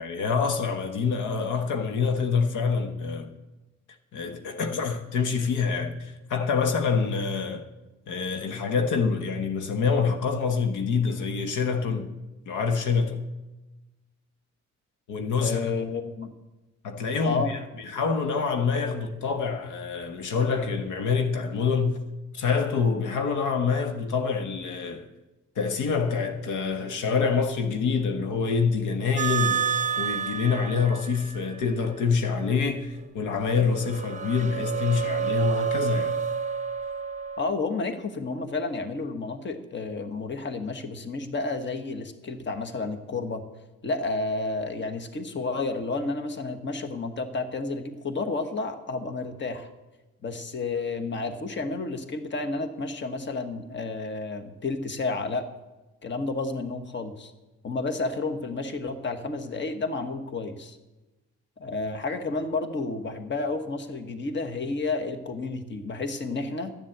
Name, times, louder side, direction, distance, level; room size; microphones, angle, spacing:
voice 1, 0.0-3.3 4.1-7.6 8.1-12.1 12.5-13.2 15.1-15.7 16.8-17.6 17.8-22.0 22.3-25.1 25.6-36.1, left 5 dB, 80° left, 1.2 m, -26 dB
voice 2, 15.4-16.3 17.1-17.5 37.4-43.4 43.8-49.7 50.2-55.4 56.0-57.3 57.6-60.8 61.6-66.7, left 3 dB, 40° left, 1.3 m, -31 dB
sound 1, 29.2-31.5 33.4-37.5, right 7 dB, 25° right, 0.8 m, -29 dB
12.0 x 7.4 x 8.0 m
cardioid pair, 90°, 30 cm